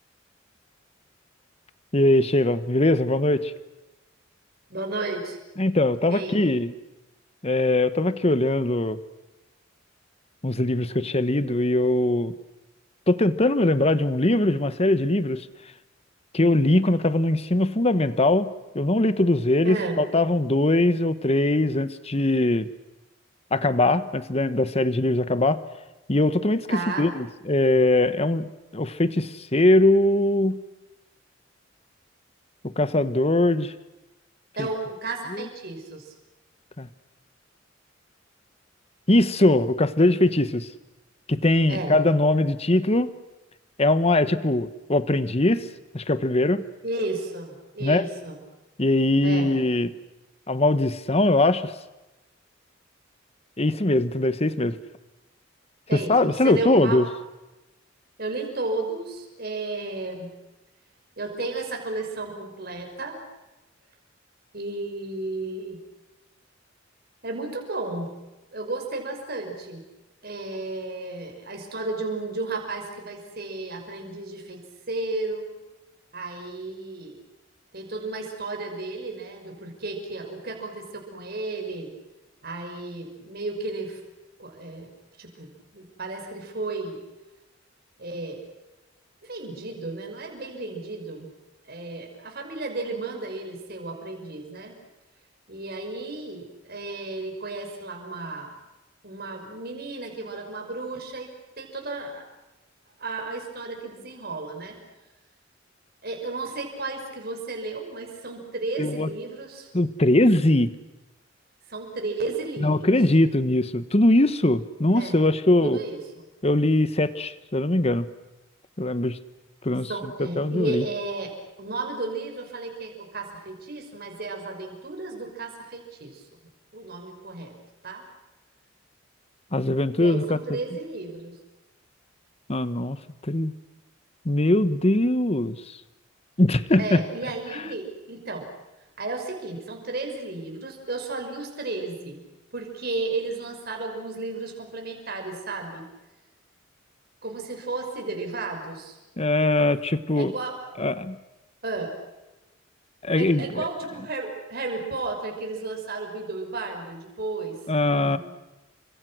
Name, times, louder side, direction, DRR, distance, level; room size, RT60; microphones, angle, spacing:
voice 1, 1.9-3.5 5.6-6.7 7.4-9.0 10.4-12.3 13.1-15.5 16.3-18.5 18.7-22.7 23.5-25.6 26.1-30.6 32.8-33.7 34.6-34.7 35.3-35.5 36.8-36.9 39.1-40.7 41.3-43.1 43.8-45.7 45.9-46.6 47.8-48.0 48.8-49.9 50.5-51.7 53.6-54.8 55.9-57.0 108.8-109.1 109.7-110.7 112.6-115.8 116.4-118.1 118.8-119.2 119.6-119.9 120.2-120.8 129.5-130.4 132.5-133.0 133.2-133.5 134.2-135.8 136.4-137.0 137.5-137.6 149.2-150.3 150.8-151.2 153.0-153.6 157.7-158.2, left 1 dB, 30° left, 14 dB, 1.2 m, -21 dB
voice 2, 4.7-5.4 6.1-6.4 19.6-20.0 26.7-27.1 34.5-36.1 41.7-42.0 46.8-48.4 49.2-49.5 55.9-57.0 58.2-60.3 61.2-63.2 64.5-65.8 67.2-68.1 68.5-69.8 70.2-75.4 76.1-77.2 77.7-81.9 82.4-84.0 84.4-84.9 85.2-85.5 85.7-87.0 88.0-88.4 89.2-91.3 91.6-94.8 95.5-98.5 99.0-102.2 103.0-104.8 106.0-109.7 111.7-112.9 114.9-115.3 115.6-116.0 119.9-126.2 126.7-127.5 127.8-128.0 130.0-131.4 136.8-138.4 139.0-142.2 142.5-145.9 147.2-149.0 150.1-150.9 151.6-151.9 153.2-157.6 157.8-158.2, right 3 dB, 55° right, 3 dB, 6.0 m, -33 dB
29.5 x 25.5 x 6.3 m, 1.0 s
head